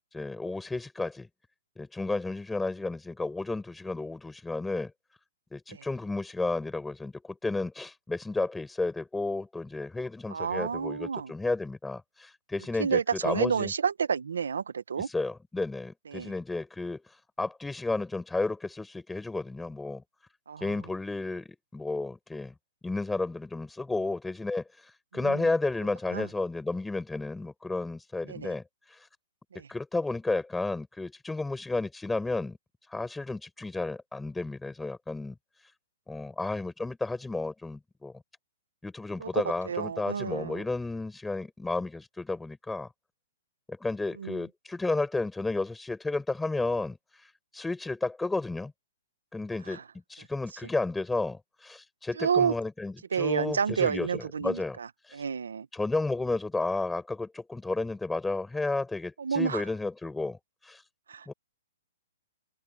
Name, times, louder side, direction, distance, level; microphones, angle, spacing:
voice 1, 0.1-1.3 1.8-4.9 5.5-13.7 15.0-17.0 17.4-20.0 20.6-22.5 22.8-24.6 25.1-28.6 28.9-29.0 29.7-32.6 32.9-35.4 36.1-38.2 38.8-42.9 43.7-47.0 47.5-48.7 49.3-49.8 50.1-54.1 54.4-54.8 55.1-55.2 55.7-60.4 60.6-60.8 61.3-61.4, left 3 dB, 5° left, 4.9 m, -32 dB
voice 2, 10.3-11.3 12.8-15.1 16.1-16.3 20.5-20.8 25.2-25.5 26.1-26.3 28.3-28.5 29.5-29.7 39.2-40.6 44.2-44.4 49.7-49.8 52.2-52.6 53.1-55.7 59.2-59.6 61.1-61.3, right 6 dB, 85° right, 1.3 m, -30 dB
hypercardioid pair, 150°, 0 cm